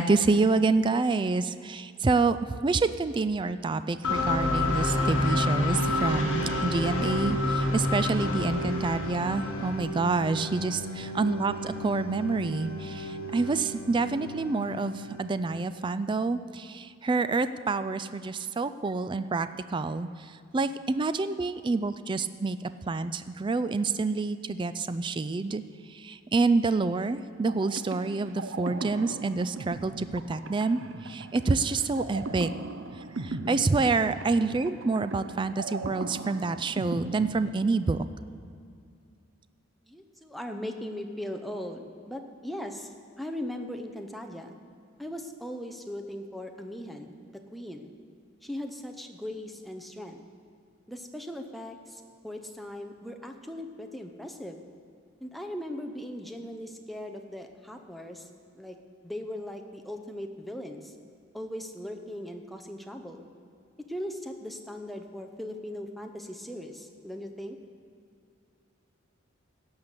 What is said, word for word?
To see you again, guys. So we should continue our topic regarding these T V shows from G M A, especially the Encantadia. Oh my gosh, you just unlocked a core memory. I was definitely more of a Danaya fan though. Her earth powers were just so cool and practical. Like, imagine being able to just make a plant grow instantly to get some shade. And the lore, the whole story of the four gems and the struggle to protect them, it was just so epic. I swear, I learned more about fantasy worlds from that show than from any book. You two are making me feel old. But yes, I remember in Cantadia, I was always rooting for Amihan, the queen. She had such grace and strength. The special effects for its time were actually pretty impressive. And I remember being genuinely scared of the Hathors, like they were like the ultimate villains, always lurking and causing trouble. It really set the standard for Filipino fantasy series, don't you think?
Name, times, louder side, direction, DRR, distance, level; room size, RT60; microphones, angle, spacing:
voice 1, 0.0-20.1 20.5-22.6 22.9-25.6 25.9-30.8 31.0-32.5 33.2-38.0, right 3 dB, 25° right, 12 dB, 0.3 m, -27 dB
sound 1, 4.0-15.8, left 1 dB, 65° left, 1.5 m, -30 dB
sound 2, 27.5-38.1, right 3 dB, 65° right, 0.6 m, -39 dB
voice 2, 39.9-42.9 43.2-44.6 45.0-47.1 47.5-47.9 48.4-50.2 50.9-54.6 55.2-58.2 58.6-58.8 59.0-60.9 61.3-63.3 63.9-67.6, left 1 dB, ahead, 4 dB, 0.7 m, -39 dB
16.5 x 5.6 x 6.7 m, 2.4 s
head